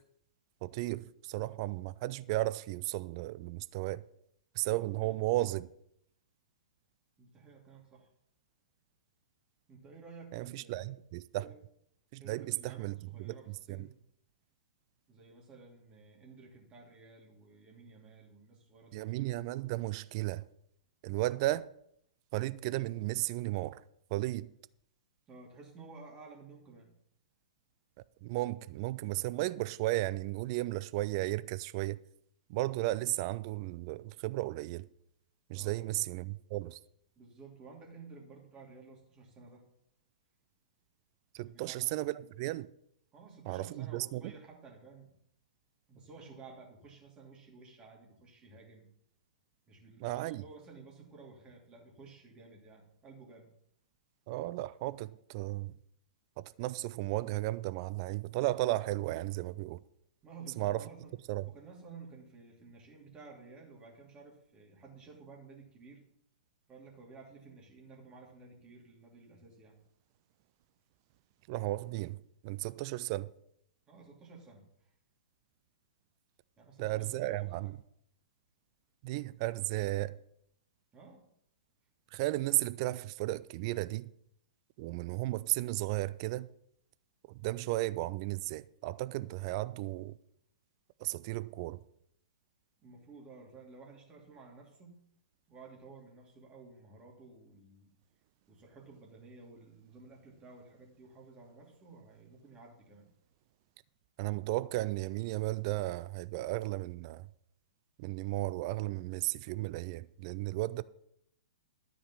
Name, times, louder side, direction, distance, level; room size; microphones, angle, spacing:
voice 1, 0.6-4.0 4.6-5.7 10.3-11.5 12.1-13.4 13.7-13.9 18.9-20.4 21.0-21.7 22.3-23.8 24.1-24.5 28.2-32.0 32.5-34.9 35.5-36.8 41.3-42.7 43.5-44.3 50.0-50.4 54.3-55.8 56.4-59.8 60.6-60.8 61.3-61.5 71.5-73.3 76.8-77.8 79.0-80.2 82.1-84.1 84.8-86.5 87.3-90.1 91.0-91.8 104.2-107.3 108.0-110.8, right 18 dB, 40° right, 0.4 m, -34 dB
voice 2, 4.7-5.2 7.2-8.1 9.7-11.0 11.4-11.6 12.2-14.0 15.1-19.2 25.3-26.9 35.5-35.9 37.2-39.6 41.4-41.9 43.1-45.1 45.9-48.9 49.7-53.5 60.2-61.2 61.4-66.0 66.7-69.8 73.9-74.9 76.6-77.7 80.9-81.2 92.8-94.9 95.5-97.9 98.5-103.1, right 4 dB, 20° right, 2.8 m, -53 dB
12.5 x 5.1 x 7.2 m
figure-of-eight pair, 110°, 4 cm